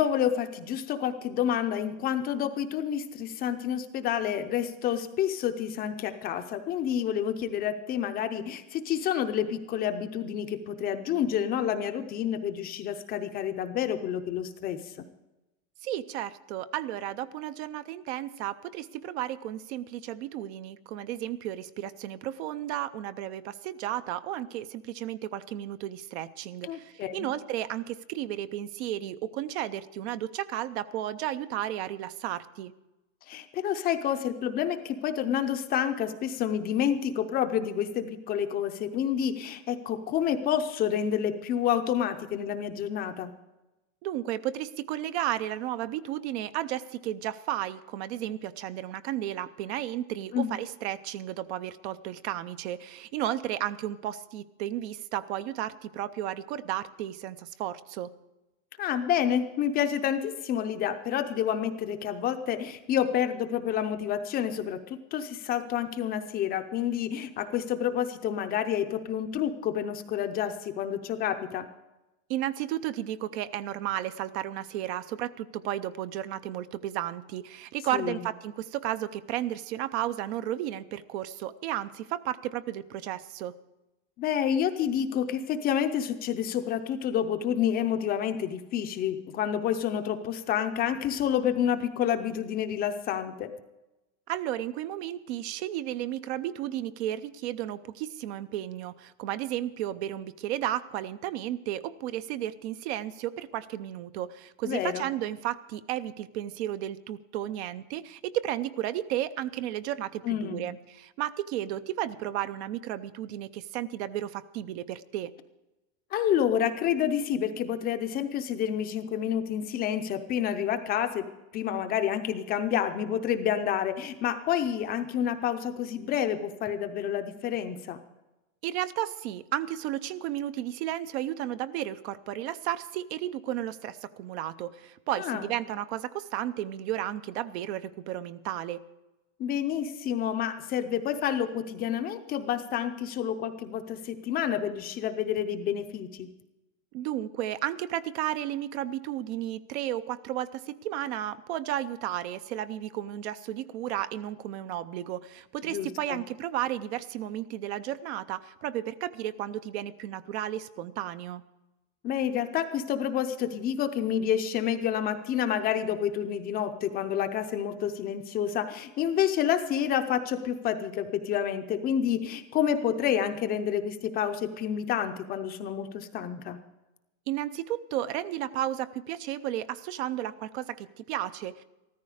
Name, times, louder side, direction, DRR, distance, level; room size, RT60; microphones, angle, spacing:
voice 1, 0.0-14.9 26.6-27.3 33.3-43.3 50.3-50.5 58.8-71.7 77.9-78.2 84.2-93.5 104.6-105.1 110.2-110.7 116.1-121.3 121.5-128.0 135.2-135.5 139.4-146.3 155.7-156.2 162.0-176.6, left 9 dB, 25° left, 8 dB, 0.6 m, -29 dB
voice 2, 15.8-32.7 44.0-58.1 72.3-83.5 94.3-115.3 128.6-138.8 146.9-161.4 177.3-181.6, right 12 dB, 55° right, 14 dB, 0.7 m, -33 dB
14.0 x 13.5 x 4.9 m, 0.99 s
supercardioid pair, 160°, 39 cm